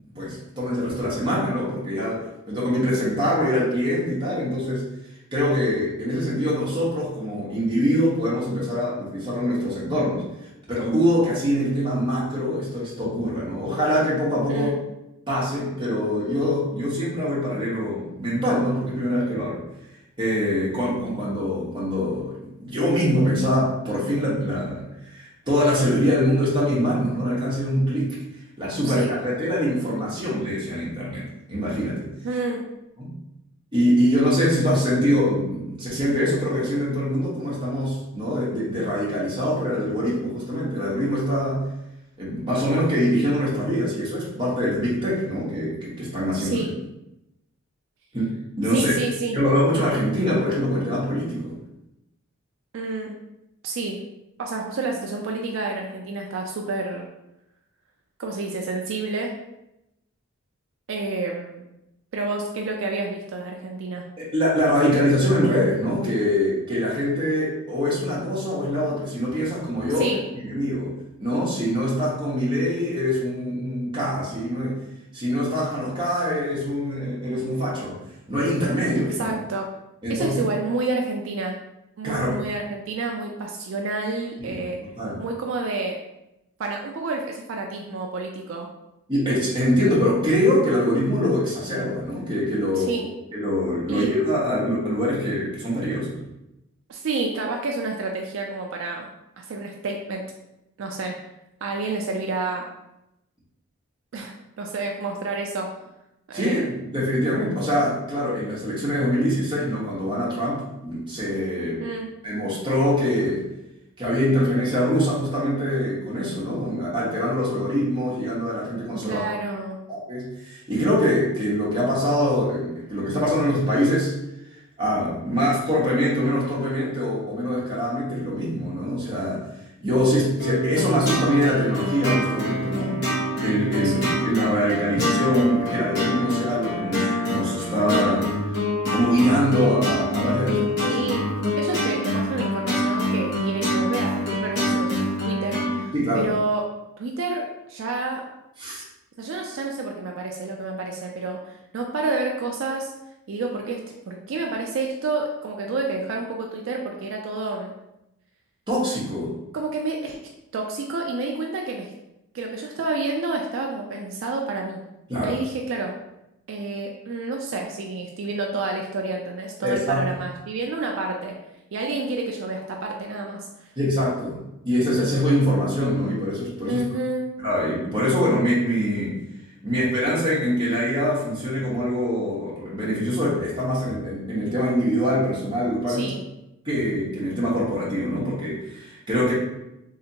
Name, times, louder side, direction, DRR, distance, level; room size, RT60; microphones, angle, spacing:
voice 1, 0.1-4.8 5.3-10.2 10.7-14.7 15.3-19.6 20.2-24.8 25.1-28.2 28.6-32.1 33.0-33.1 33.7-41.6 42.2-46.6 48.1-48.9 49.3-51.5 64.2-70.1 70.3-70.9 71.2-74.7 75.1-78.0 78.3-79.4 80.0-80.4 82.0-82.4 84.4-84.6 85.0-85.2 89.1-93.0 93.3-96.2 106.3-111.8 112.2-113.4 114.0-119.3 119.9-124.1 124.8-129.4 129.8-133.0 133.4-138.6 138.9-141.0 145.9-146.3 148.6-148.8 158.7-159.3 165.1-165.4 169.6-170.0 173.8-174.4 174.6-176.8 177.4-179.2 179.6-186.0 186.6-189.3, equal, 20° right, -7 dB, 1.0 m, -24 dB
voice 2, 32.2-32.6 46.4-46.7 48.7-49.4 52.7-53.1 53.6-54.0 54.4-57.1 58.2-59.3 60.9-61.6 62.1-64.1 70.0-70.2 79.1-79.7 80.1-81.5 82.0-84.8 85.2-86.0 86.6-88.7 92.7-93.1 93.9-94.1 96.9-99.1 99.4-100.2 100.8-101.1 101.6-102.6 104.1-105.7 106.3-106.7 111.8-112.1 119.0-119.8 133.8-134.1 140.9-141.2 141.6-146.6 147.0-148.2 149.2-152.9 153.3-153.8 154.1-157.7 159.5-160.2 160.5-161.9 162.3-164.8 165.2-165.9 166.5-171.3 171.7-173.5 176.7-177.2 185.9-186.2, right 3 dB, 65° right, 1 dB, 0.3 m, -29 dB
sound 1, 130.4-145.8, left 1 dB, 50° left, 1.0 m, -26 dB
3.3 x 2.8 x 2.8 m, 0.88 s
head